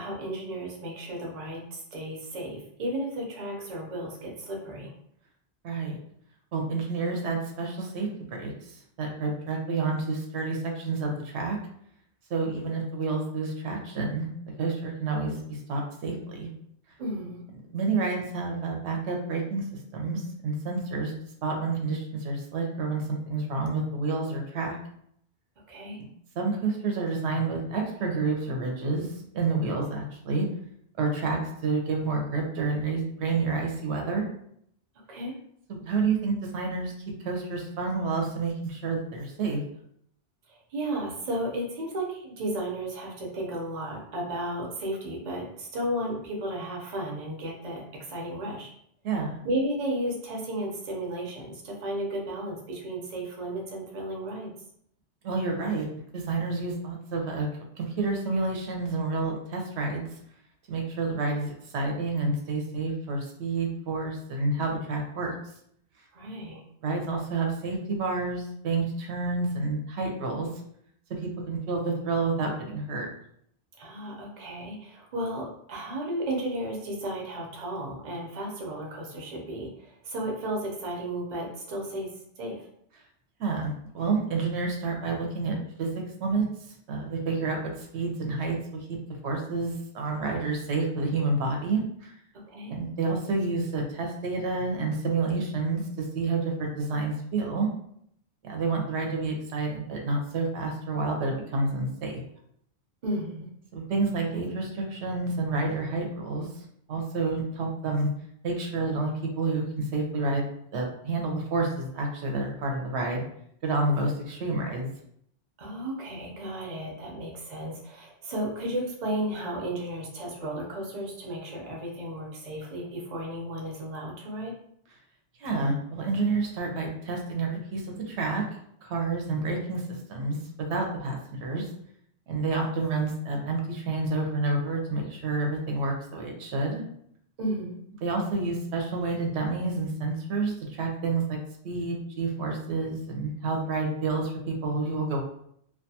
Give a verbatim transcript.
how engineers make sure the ride stays safe, even if the tracks or wheels get slippery. Well, engineers add special safety brakes that grip directly onto sturdy sections of the track. So even if the wheels lose traction, the coaster can always be stopped safely. Hmm. And many rides have uh, backup braking systems and sensors to spot when conditions are slick or when something's wrong with the wheels or track. Okay. Some coasters are designed with extra grooves or ridges in the wheels, actually, or tracks to give more grip during ra- rainy or icy weather. Okay. So, how do you think designers keep coasters fun while also making sure that they're safe? Yeah, so it seems like designers have to think a lot about safety, but still want people to have fun and get that exciting rush. Yeah, Maybe they use testing and stimulations to find a good balance between safe limits and thrilling rides. well, you're right. Designers use lots of uh, c- computer simulations and real test rides to make sure the ride is exciting and stays safe for speed, force, and how the track works. Right. Rides also have safety bars, banked turns, and height rolls so people can feel the thrill without getting hurt. Ah, okay. Well, how do engineers decide how tall and fast a roller coaster should be so it feels exciting but still stays safe? Yeah, well, engineers start by looking at physics limits. Uh, they figure out what speeds and heights will keep the forces on riders safe for the human body. Okay. And they also use uh, test data and simulations to see how different designs feel. Yeah, they want the ride to be exciting, but not so fast or wild that it becomes unsafe. Hmm. So things like age restrictions and rider height rules also help them make sure that only people who can safely ride the handle the forces actually that are part of the ride go on the most extreme rides. Okay, got it. That makes sense. So, could you explain how engineers test roller coasters to make sure everything works safely before anyone is allowed to ride? Yeah, well, engineers start by testing every piece of the track, cars, and braking systems without the passengers, and they often run s- um, empty trains over and over to make sure everything works the way it should. Hmm. They also use special weighted dummies and sensors to track things like speed, g forces, and how the ride feels for people who will go.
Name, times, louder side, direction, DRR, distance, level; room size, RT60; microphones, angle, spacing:
voice 1, 0.0-4.9 17.0-17.4 25.7-26.0 35.1-35.3 40.5-48.7 49.4-54.5 66.1-66.6 73.8-82.1 82.4-82.7 92.5-92.7 103.0-103.5 115.6-124.5 137.4-137.8, right 1 dB, 45° right, 0 dB, 0.6 m, -34 dB
voice 2, 5.6-6.0 6.5-11.6 12.3-14.3 14.6-16.5 17.7-19.6 19.9-21.1 21.4-24.8 26.4-30.5 31.0-34.3 35.7-36.9 37.2-39.6 49.0-49.4 55.2-55.9 56.1-57.5 57.8-60.1 60.7-65.3 66.8-70.5 71.1-73.1 83.4-86.5 86.9-89.0 89.2-92.1 92.7-97.7 98.4-102.2 103.7-106.6 106.9-108.1 108.4-113.2 113.6-114.9 125.4-128.4 128.8-129.8 130.1-130.4 130.7-131.7 132.3-136.8 138.0-141.4 141.6-145.2, right 3 dB, 80° right, 1 dB, 0.9 m, -29 dB
2.3 x 2.3 x 2.7 m, 0.69 s
omnidirectional pair, 1.1 m